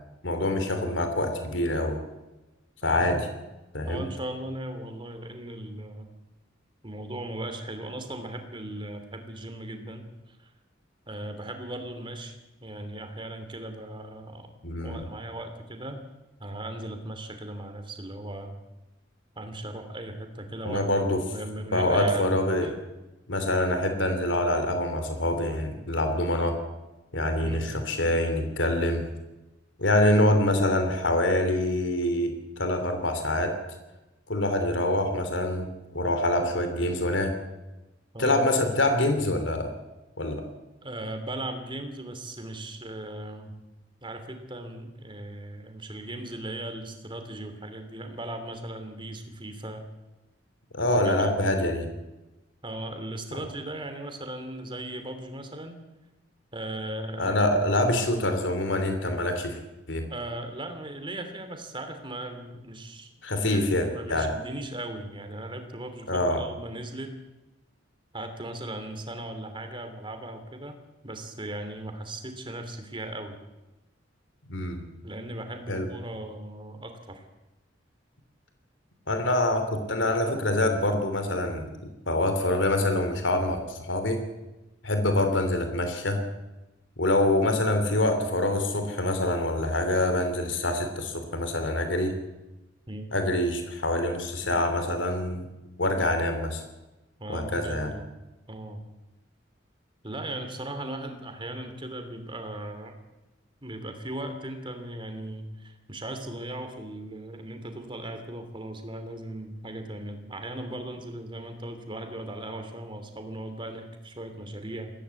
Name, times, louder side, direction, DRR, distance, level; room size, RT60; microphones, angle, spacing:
voice 1, 0.2-2.0 2.8-3.3 3.7-4.1 14.6-15.0 20.6-21.2 21.7-22.7 23.3-26.6 27.1-29.0 29.8-33.6 34.3-37.4 38.2-39.7 40.2-40.5 50.7-51.9 57.2-59.6 59.9-60.0 63.2-64.3 66.1-66.4 74.5-74.8 75.7-75.9 79.1-84.2 84.8-86.2 87.0-92.1 93.1-95.5 95.8-96.6 97.3-97.9, left 1 dB, 75° left, 7 dB, 3.1 m, -25 dB
voice 2, 2.8-3.2 3.9-6.1 6.8-10.5 11.1-14.5 14.8-16.0 16.4-18.6 19.4-20.9 21.3-22.8 27.4-27.7 38.1-38.5 40.8-43.5 44.0-49.9 51.0-51.5 52.6-55.8 56.5-57.4 60.1-63.1 63.5-67.1 68.1-70.8 71.0-73.4 75.0-77.2 92.9-93.2 97.2-98.1 98.5-98.8 100.0-103.0 103.6-114.9, right 1 dB, 25° right, 6 dB, 2.9 m, -38 dB
21.0 x 16.0 x 8.4 m, 1.0 s
head